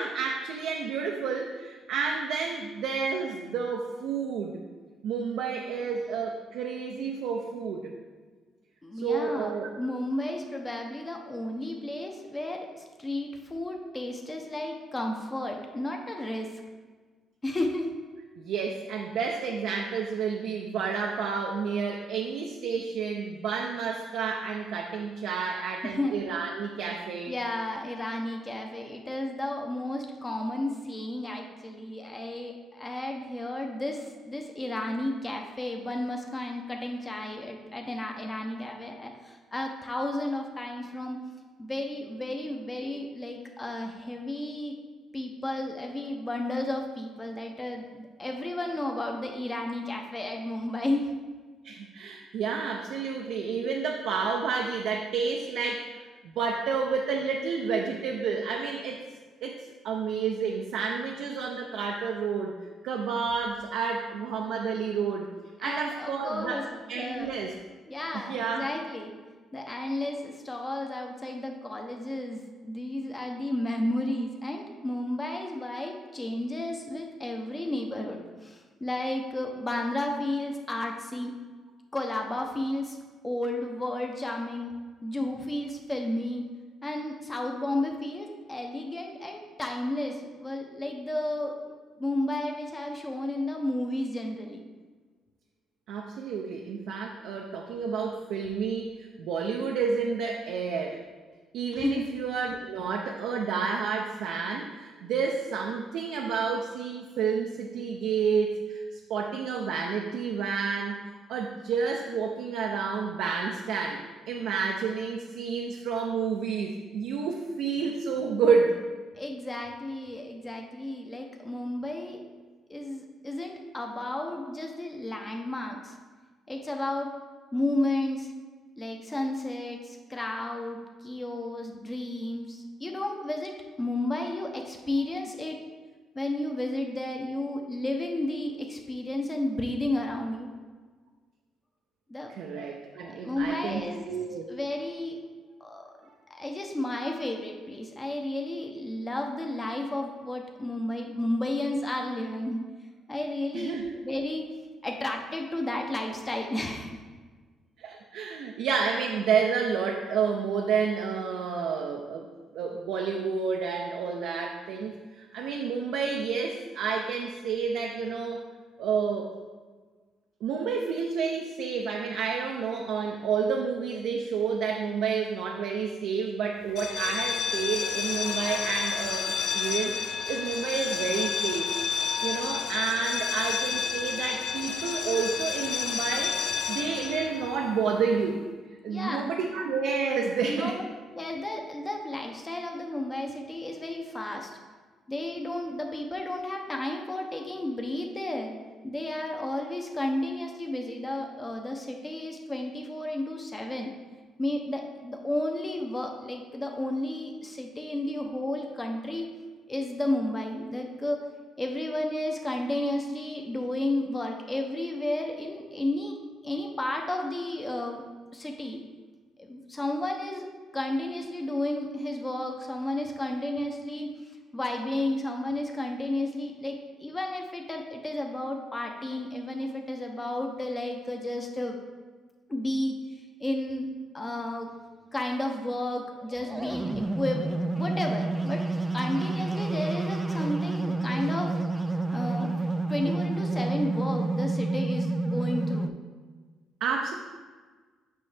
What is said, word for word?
actually and beautiful. And then there's the food. Mumbai is uh, crazy for food. Yeah, So, Mumbai is probably the only place where street food tastes like comfort, not a risk. yes, and best examples will be vada pav near any station, bun maska and cutting chai at an Irani cafe. Yeah, Irani cafe. It is the most common saying actually. I, I had heard this this Irani cafe, bun maska and cutting chai at, at an Ira- Irani cafe a, a thousand of times from very very very like uh, heavy people, heavy bundles of people that uh, everyone know about the Irani cafe at Mumbai. Yeah, absolutely. Even the pav bhaji that tastes like butter with a little vegetable. I mean, it's it's amazing. Sandwiches on the Carter Road, kebabs at Muhammad Ali Road, and And of of course, course, that's the endless. yeah, Yeah. exactly. The endless stalls outside the colleges, these are the memories. And Mumbai's vibe changes with every neighborhood. Like uh, Bandra feels artsy, Kolaba feels old world charming, Juhu feels filmy, and South Bombay feels elegant and timeless. Well, like the Mumbai which I have shown in the movies generally. Absolutely. In fact, uh, talking about filmy, Bollywood is in the air. Even if you are not a die-hard fan, there's something about seeing film city gates, spotting a vanity van, or just walking around bandstand, imagining scenes from movies. You feel so good. Exactly, exactly. Like Mumbai is isn't about just the landmarks. It's about movements like sunsets, crowd, chaos, dreams. You don't visit Mumbai, you experience it. When you visit there, you living the experience and breathing around you. The Correct. I, I Mumbai completely is agree. very, uh, I just my favorite place. I really love the life of what Mumbai Mumbaians are living. I really very attracted to that lifestyle. Yeah, I mean, there's a lot uh, more than uh, uh, uh, Bollywood and all that things. I mean, Mumbai, yes, I can say that, you know, uh, Mumbai feels very safe. I mean, I don't know, on all the movies they show that Mumbai is not very safe, but what I have stayed in Mumbai and uh, experienced is Mumbai is very safe. You know, and I can say that people also in Mumbai, they will not bother you. Yeah, Nobody cares there. nobody cares. The the lifestyle of the Mumbai city is very fast. They don't the people don't have time for taking breathe there. They are always continuously busy. The uh, the city is twenty-four into seven. Me the, the only work like the only city in the whole country is the Mumbai. Like uh, everyone is continuously doing work everywhere in any any part of the uh, city. Someone is continuously doing his work, someone is continuously vibing, someone is continuously like even if it it is about partying, even if it is about uh, like uh, just uh, be in uh, kind of work, just being equipped, whatever. But continuously there is a something kind of uh, twenty-four into seven work the city is going through. Absolutely.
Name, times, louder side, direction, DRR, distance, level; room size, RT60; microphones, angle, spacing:
voice 1, 0.0-4.6 5.0-7.9 9.0-9.7 18.4-27.3 51.6-56.1 56.4-59.0 59.4-62.6 62.8-65.3 65.6-67.5 68.1-68.7 95.9-101.0 101.5-111.0 111.3-118.8 131.4-131.5 142.3-143.8 144.1-144.5 153.5-153.9 157.8-162.3 162.5-168.4 168.8-169.3 170.4-181.8 182.2-188.5 188.8-190.8 246.8-247.1, right 6 dB, 85° right, 1 dB, 0.5 m, -30 dB
voice 2, 8.8-16.6 17.4-17.9 25.9-26.2 27.3-41.2 41.6-44.7 45.1-51.1 65.6-66.6 66.9-67.3 67.9-69.1 69.5-81.3 81.9-83.0 83.2-84.7 85.0-86.4 86.8-91.5 92.0-94.6 101.7-102.0 119.1-122.2 122.7-126.0 126.5-127.1 127.5-128.3 128.8-135.6 136.1-140.5 142.1-142.3 143.0-144.0 144.5-145.2 145.6-145.9 146.3-152.6 153.1-153.8 154.0-154.5 154.8-157.0 188.9-189.3 190.5-190.8 191.1-194.5 195.1-198.6 198.8-203.9 204.4-209.3 209.7-211.2 211.6-216.2 216.4-218.0 218.3-218.8 219.4-220.5 220.7-231.8 232.5-233.9 234.1-234.7 235.1-238.6 238.9-241.5 242.1-242.5 242.9-245.9, left 1 dB, 20° left, 2 dB, 0.8 m, -32 dB
sound 1, 176.7-188.4, left 6 dB, 70° left, 0.4 m, -31 dB
sound 2, 236.2-245.9, right 2 dB, 15° right, 0.3 m, -29 dB
6.8 x 5.4 x 3.3 m, 1.4 s
cardioid pair, 90°, 0 cm